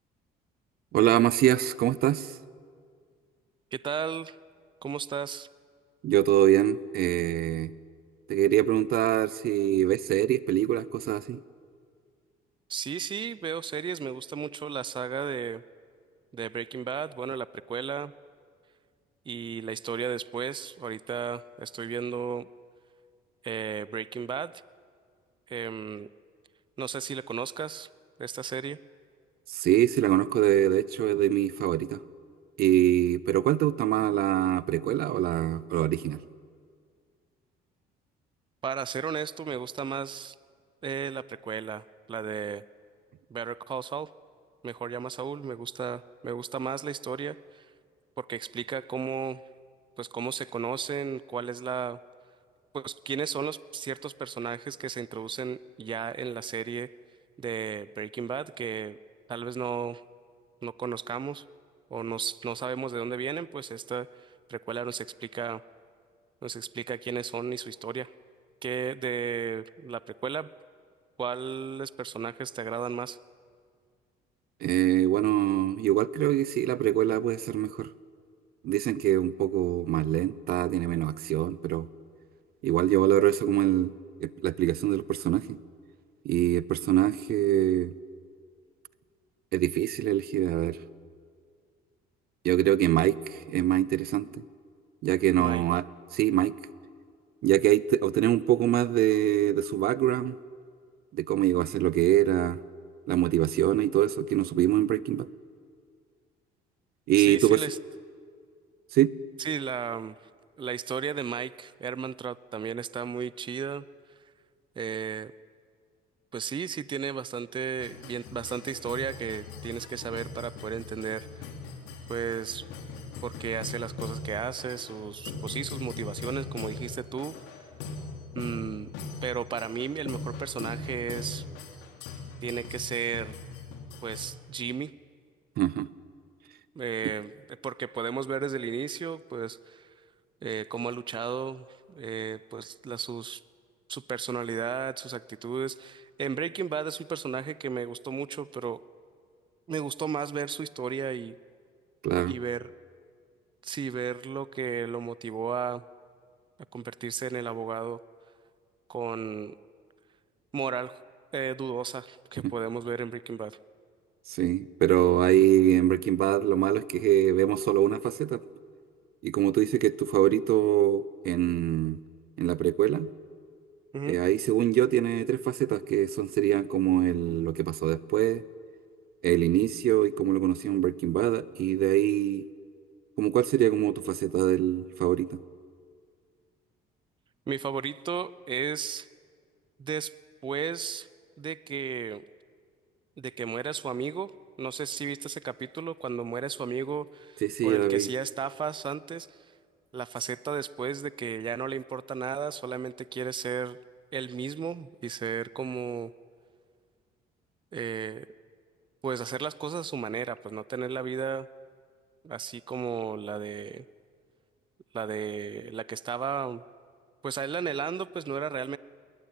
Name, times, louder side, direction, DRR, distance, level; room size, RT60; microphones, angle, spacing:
voice 1, 0.9-2.3 6.0-7.7 8.3-11.4 29.5-32.0 32.6-36.2 74.6-77.9 78.6-81.9 82.6-83.9 84.2-85.6 86.2-87.9 89.5-90.8 92.4-94.4 95.0-95.8 96.1-96.5 97.4-100.4 101.1-102.6 103.1-105.3 107.1-107.6 108.9-109.1 135.6-135.9 152.0-152.4 162.4-162.5 164.3-168.4 169.2-172.0 172.4-173.1 174.1-178.4 179.2-182.5 183.2-185.4 197.4-198.1, right 13 dB, 65° right, 20 dB, 0.7 m, -24 dB
voice 2, 3.7-4.4 4.8-5.5 12.7-15.6 16.3-18.1 19.3-22.5 23.4-24.6 25.5-26.1 26.8-27.9 28.2-28.8 38.6-40.3 40.8-41.8 42.1-42.6 43.3-44.1 44.6-47.6 48.2-49.4 50.0-52.0 52.7-56.9 57.4-59.0 59.3-60.0 60.6-61.4 61.9-65.6 66.4-68.1 68.6-70.5 71.2-73.2 95.4-95.6 107.2-107.8 109.4-110.1 110.6-113.8 114.8-115.3 116.3-121.5 122.1-122.7 123.2-127.7 128.4-128.9 129.2-131.4 132.4-133.4 134.0-134.9 136.8-137.3 137.6-139.9 140.4-143.4 143.9-148.8 149.7-151.4 152.3-152.6 153.6-155.8 156.7-158.0 158.9-159.5 160.5-161.0 161.3-163.6 173.9-174.2 187.5-189.1 189.8-190.1 190.4-191.1 191.4-192.2 193.2-194.3 194.6-199.4 199.9-203.8 204.1-206.1 207.7-208.3 209.0-211.5 212.2-213.8 214.9-216.6 217.2-218.8, right 7 dB, 30° right, 19 dB, 0.6 m, -34 dB
sound 1, 117.8-134.3, left 4 dB, 90° left, 3.6 m, -40 dB
29.0 x 21.5 x 9.1 m, 2.1 s
cardioid pair, 110°, 17 cm